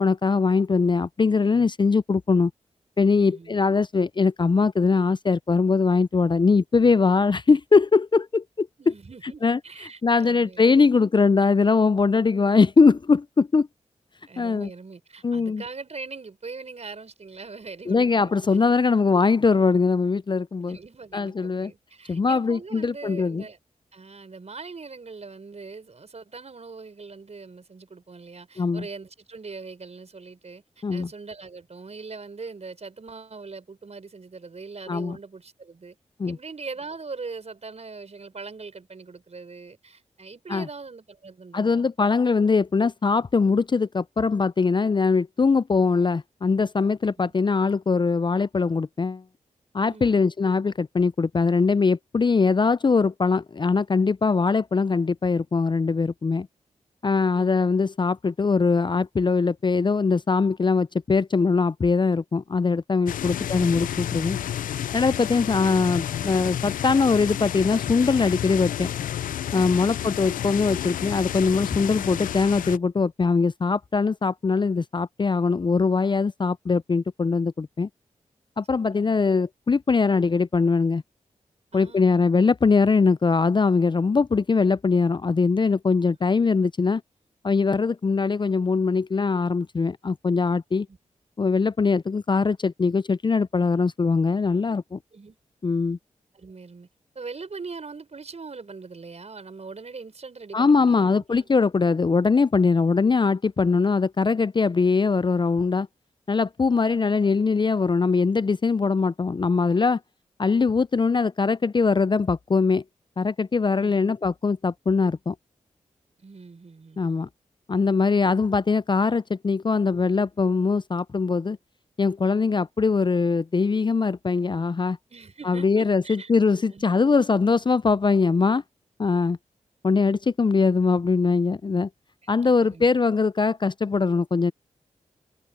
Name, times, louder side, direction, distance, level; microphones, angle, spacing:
voice 1, 0.0-2.5 3.0-8.9 9.4-9.6 10.0-13.7 14.4-14.7 15.2-15.6 17.9-20.8 21.1-21.7 22.1-23.4 28.6-28.9 30.8-31.1 34.9-35.2 36.2-36.4 40.5-40.7 41.5-49.2 49.7-56.5 57.0-64.4 64.9-68.9 69.5-77.9 78.6-81.0 81.7-87.0 87.4-90.9 91.4-95.0 95.6-96.0 100.5-105.9 106.3-110.0 110.4-112.8 113.2-115.4 117.0-117.3 117.7-121.6 122.0-125.0 125.5-128.6 129.0-129.4 129.8-131.9 132.3-134.5, left 4 dB, 35° left, 0.5 m, -22 dB
voice 2, 3.2-3.6 8.8-10.7 14.3-18.3 20.7-23.6 23.9-30.6 30.9-36.0 36.3-41.9 47.2-47.3 49.9-50.3 57.3-57.7 63.3-63.4 69.7-70.1 78.7-79.2 81.7-82.3 90.9-91.0 95.1-95.4 96.3-96.9 97.2-101.5 113.7-114.1 116.2-117.0 125.1-126.3 126.6-126.9 132.4-132.9, right 4 dB, 55° right, 5.5 m, -41 dB
sound 1, 63.1-72.8, left 11 dB, 90° left, 0.5 m, -31 dB
cardioid pair, 45°, 14 cm